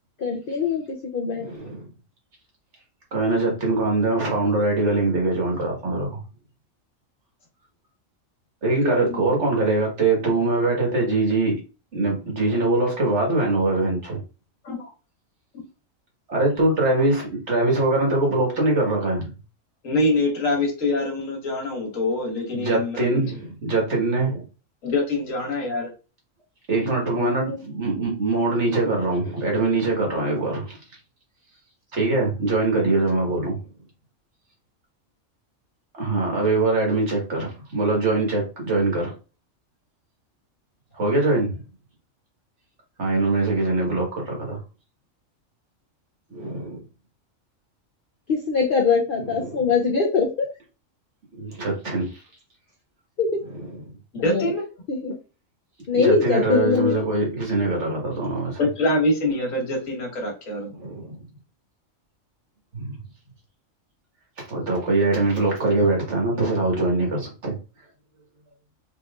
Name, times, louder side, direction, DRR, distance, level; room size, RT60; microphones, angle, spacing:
voice 1, 0.2-1.5 27.4-27.6 48.3-50.5 53.2-53.4 54.2-54.5 54.9-55.1 55.9-57.0, left 5 dB, 55° left, 1 dB, 0.6 m, -22 dB
voice 2, 1.3-1.9 3.1-6.2 8.6-11.5 11.9-14.2 16.3-19.3 22.5-24.4 26.7-30.8 31.9-33.5 35.9-39.1 40.9-41.6 43.0-44.6 46.3-46.8 49.4-49.6 51.4-52.2 55.9-58.6 60.7-61.1 62.7-62.9 64.5-67.5, right 2 dB, 60° right, -1 dB, 1.8 m, -23 dB
voice 3, 8.8-9.2 14.6-14.8 19.8-23.2 24.8-25.9 54.1-54.6 58.6-60.7, left 2 dB, 80° left, 1 dB, 1.7 m, -24 dB
3.8 x 3.6 x 2.3 m, 0.33 s
omnidirectional pair, 1.4 m